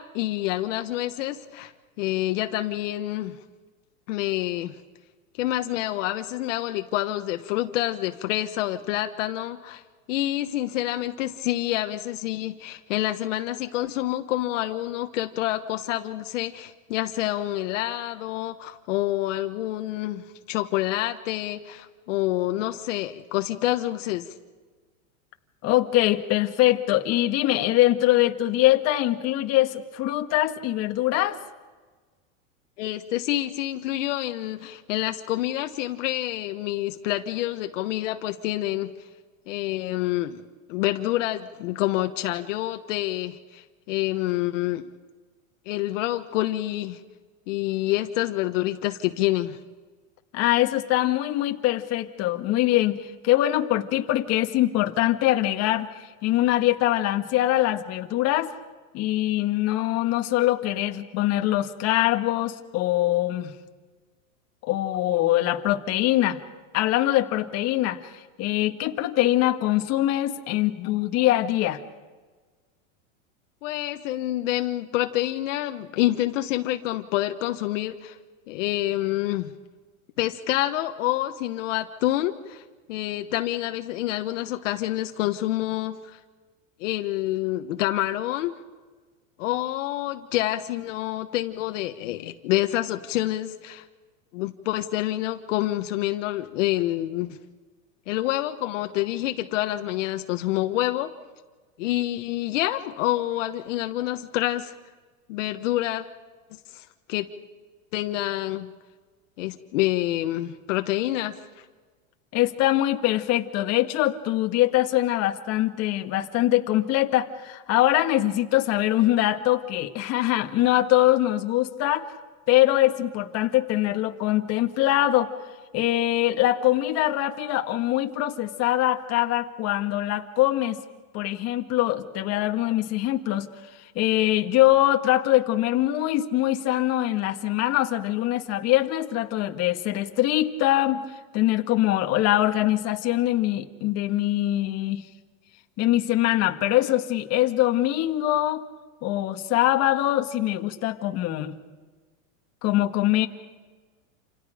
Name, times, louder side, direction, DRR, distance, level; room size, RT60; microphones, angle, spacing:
voice 1, 0.0-1.7 2.0-3.4 4.1-4.7 5.4-9.8 10.1-24.3 32.8-38.9 39.5-40.4 40.7-44.9 45.7-47.0 47.5-49.6 73.6-78.2 78.5-79.5 80.2-82.6 82.9-86.2 86.8-88.5 89.4-93.8 94.3-97.4 98.1-101.1 101.8-104.7 105.3-106.0 106.7-107.3 107.9-108.7 109.4-111.6, left 15 dB, 65° left, 7 dB, 1.4 m, -27 dB
voice 2, 25.6-31.4 50.3-55.9 56.2-58.5 58.9-63.5 64.6-66.4 66.7-68.0 68.4-71.8 112.3-122.1 122.5-125.3 125.7-130.8 131.1-133.5 134.0-141.1 141.3-145.0 145.8-148.7 149.0-151.6 152.6-153.3, left 15 dB, 40° left, 5 dB, 1.7 m, -23 dB
28.5 x 27.5 x 5.1 m, 1.4 s
supercardioid pair, 140°, 41 cm